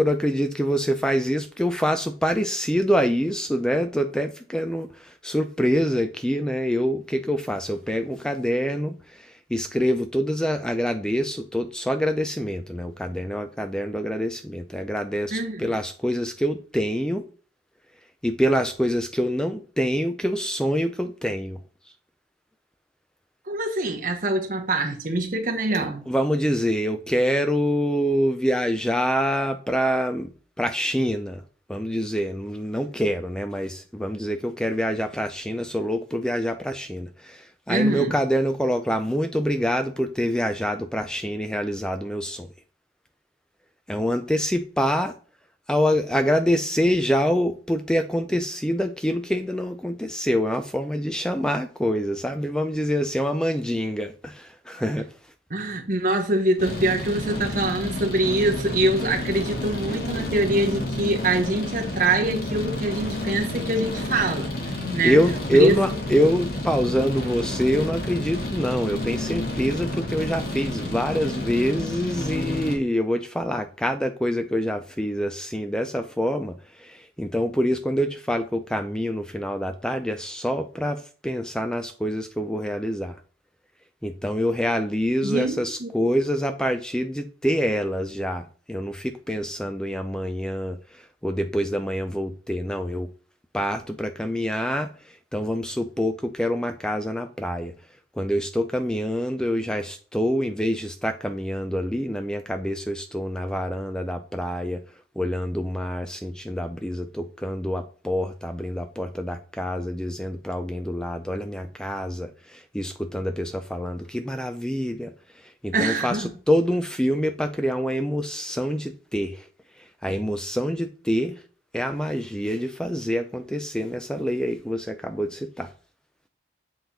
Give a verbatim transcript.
Eu não acredito que você faz isso, porque eu faço parecido a isso, né? Tô até ficando surpresa aqui, né? Eu, o que que eu faço? Eu pego um caderno, escrevo todas, a- agradeço, todo, só agradecimento, né? O caderno é o caderno do agradecimento. Eu agradeço Uhum. pelas coisas que eu tenho e pelas coisas que eu não tenho, que eu sonho que eu tenho. Como assim, essa última parte? Me explica melhor. Vamos dizer, eu quero viajar para para China. Vamos dizer, não quero, né? Mas vamos dizer que eu quero viajar para a China, sou louco por viajar para a China. Aí no meu Uhum. caderno eu coloco lá, muito obrigado por ter viajado para a China e realizado o meu sonho. É um antecipar ao a- agradecer já o- por ter acontecido aquilo que ainda não aconteceu. É uma forma de chamar a coisa, sabe? Vamos dizer assim, é uma mandinga. Nossa, Vitor, pior que você está falando sobre isso, e eu acredito muito na teoria de que a gente atrai aquilo que a gente pensa e que a gente fala, né? Eu, Por eu, isso, não, eu pausando você, eu não acredito não. Eu tenho certeza porque eu já fiz várias vezes e eu vou te falar, cada coisa que eu já fiz assim, dessa forma. Então, por isso, quando eu te falo que eu caminho no final da tarde, é só para pensar nas coisas que eu vou realizar. Então, eu realizo essas gente, coisas a partir de ter elas já. Eu não fico pensando em amanhã ou depois da manhã vou ter. Não, eu parto para caminhar. Então, vamos supor que eu quero uma casa na praia. Quando eu estou caminhando, eu já estou, em vez de estar caminhando ali, na minha cabeça eu estou na varanda da praia, olhando o mar, sentindo a brisa, tocando a porta, abrindo a porta da casa, dizendo para alguém do lado: olha a minha casa, e escutando a pessoa falando: que maravilha. Então eu faço todo um filme para criar uma emoção de ter. A emoção de ter é a magia de fazer acontecer nessa lei aí que você acabou de citar.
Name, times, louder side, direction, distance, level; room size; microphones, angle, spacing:
voice 1, 0.0-17.3 18.2-21.6 26.1-31.4 31.7-42.5 43.9-45.2 45.7-55.1 65.0-83.2 84.0-93.1 93.5-97.7 98.1-104.8 105.2-119.5 119.8-121.4 121.7-125.7, equal, 5° left, 0.3 m, -26 dB
voice 2, 15.3-15.7 23.5-26.0 37.7-38.1 55.5-64.5 64.9-65.2 65.5-65.7 85.2-85.9 115.7-116.3, right 2 dB, 45° right, 1.1 m, -24 dB
sound 1, 56.6-72.8, left 1 dB, 55° left, 1.6 m, -30 dB
7.9 x 3.8 x 4.1 m
head